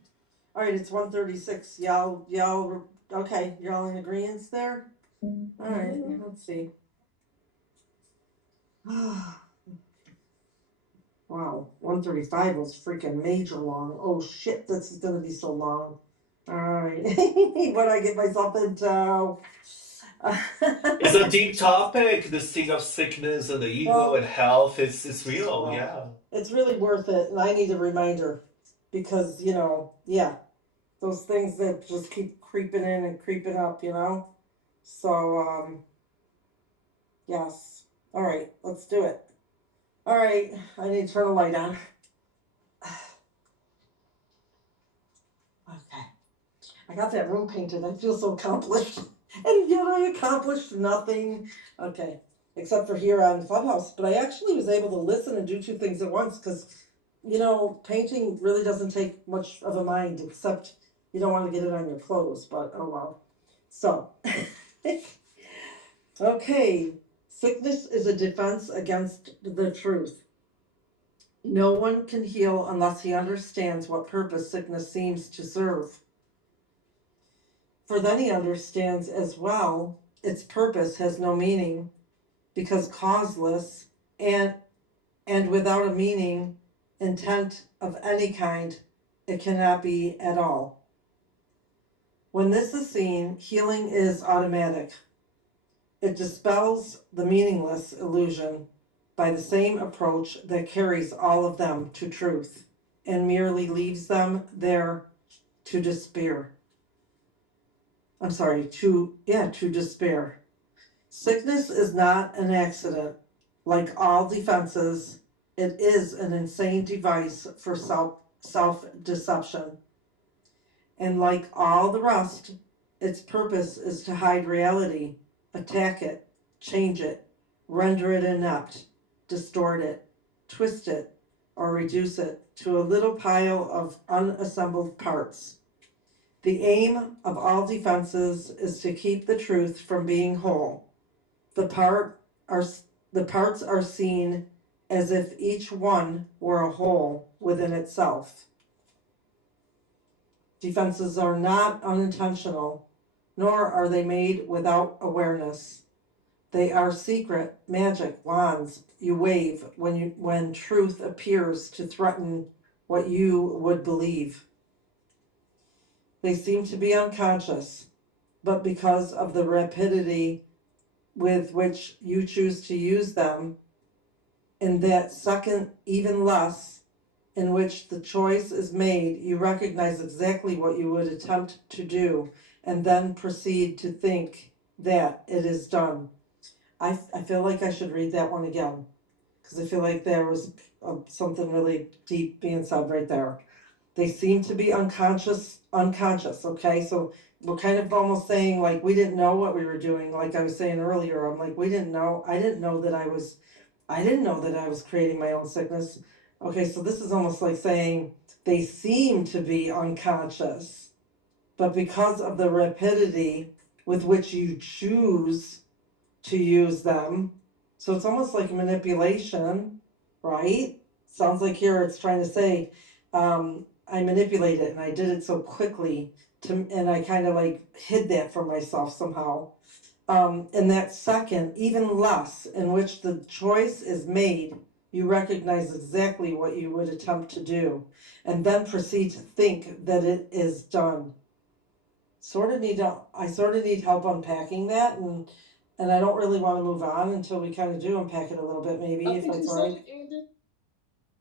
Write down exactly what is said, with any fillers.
All right, it's one thirty-six. Y'all, y'all, okay, y'all in agreement there? All right, let's see. Wow, one thirty-five was freaking major long. Oh shit, this is gonna be so long. All right, what I get myself into? It's a deep topic. This thing of sickness and the ego well, and health. It's it's real. Well, yeah. It's really worth it, and I need a reminder because you know, yeah, those things that just keep creeping in and creeping up, you know. So, um, yes. All right, let's do it. All right, I need to turn the light on. Okay, I got that room painted. I feel so accomplished. And yet I accomplished nothing. Okay, except for here on Clubhouse. But I actually was able to listen and do two things at once because, you know, painting really doesn't take much of a mind except you don't want to get it on your clothes. But oh well. So, okay. Sickness is a defense against the truth. No one can heal unless he understands what purpose sickness seems to serve. For then he understands as well its purpose has no meaning, because causeless and and without a meaning, intent of any kind, it cannot be at all. When this is seen, healing is automatic. It dispels the meaningless illusion by the same approach that carries all of them to truth and merely leaves them there to despair. I'm sorry, to, yeah, to despair. Sickness is not an accident. Like all defenses, it is an insane device for self, self-deception. And like all the rest, its purpose is to hide reality, attack it, change it, render it inept, distort it, twist it, or reduce it to a little pile of unassembled parts. The aim of all defenses is to keep the truth from being whole. The part are the parts are seen as if each one were a whole within itself. Defenses are not unintentional, nor are they made without awareness. They are secret magic wands you wave when you when truth appears to threaten what you would believe. They seem to be unconscious, but because of the rapidity with which you choose to use them, in that second, even less, in which the choice is made, you recognize exactly what you would attempt to do, and then proceed to think that it is done. I, I feel like I should read that one again, because I feel like there was uh, something really deep being said right there. They seem to be unconscious, unconscious, okay? So we're kind of almost saying like we didn't know what we were doing. Like I was saying earlier, I'm like, we didn't know. I didn't know that I was, I didn't know that I was creating my own sickness. Okay, so this is almost like saying they seem to be unconscious, but because of the rapidity with which you choose to use them, so it's almost like manipulation, right? Sounds like here it's trying to say, um, I manipulated it and I did it so quickly to, and I kind of like hid that from myself somehow. Um, in that second, even less, in which the choice is made, you recognize exactly what you would attempt to do, and then proceed to think that it is done. Sort of need to, I sort of need help unpacking that, and and I don't really want to move on until we kind of do unpack it a little bit, maybe, if that's all right.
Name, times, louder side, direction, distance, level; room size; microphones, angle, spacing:
voice 1, 0.5-2.8 3.1-4.8 5.6-6.7 8.8-9.4 11.3-15.9 16.5-20.9 23.8-24.1 25.3-25.8 26.3-28.3 28.9-30.3 31.0-34.2 34.9-35.8 37.3-37.5 38.1-39.2 40.1-41.9 42.8-43.1 45.7-46.1 46.6-49.0 49.3-52.2 52.6-56.6 57.2-60.6 61.1-63.1 63.7-65.9 66.2-66.9 67.4-69.1 69.4-70.1 71.4-75.8 77.9-79.9 80.2-81.8 82.6-83.8 84.2-84.5 85.3-86.5 87.0-88.8 89.3-90.7 92.3-95.0 96.0-98.6 99.2-102.6 103.1-105.0 105.7-106.5 108.2-110.3 111.1-113.1 113.7-115.1 115.6-118.1 118.4-119.7 121.0-122.5 123.0-125.1 125.7-126.1 126.6-127.1 127.7-128.8 129.3-129.9 130.5-131.0 131.6-135.5 136.4-140.8 141.6-142.1 142.5-142.8 143.1-144.4 144.9-148.2 150.6-152.8 153.4-155.8 156.5-162.4 162.9-164.4 166.2-167.8 168.4-170.3 171.2-173.5 174.6-176.7 177.4-182.3 182.7-184.4 184.8-186.0 186.8-188.8 189.5-190.5 190.8-193.6 194.0-197.1 197.4-203.6 203.9-205.9 206.4-208.1 208.5-210.8 211.6-213.5 213.9-215.6 216.2-217.3 217.8-219.7 220.2-220.7 221.1-223.6 223.9-226.1 226.4-229.4 230.1-234.5 234.9-241.1 242.2-245.5 245.8-249.7, right 2 dB, 65° right, 0.6 m, -26 dB
voice 2, 5.2-6.2 249.0-250.2, left 6 dB, 70° left, 0.8 m, -32 dB
voice 3, 21.0-26.1, left 1 dB, ahead, 0.3 m, -23 dB
2.6 x 2.4 x 3.0 m
omnidirectional pair, 1.8 m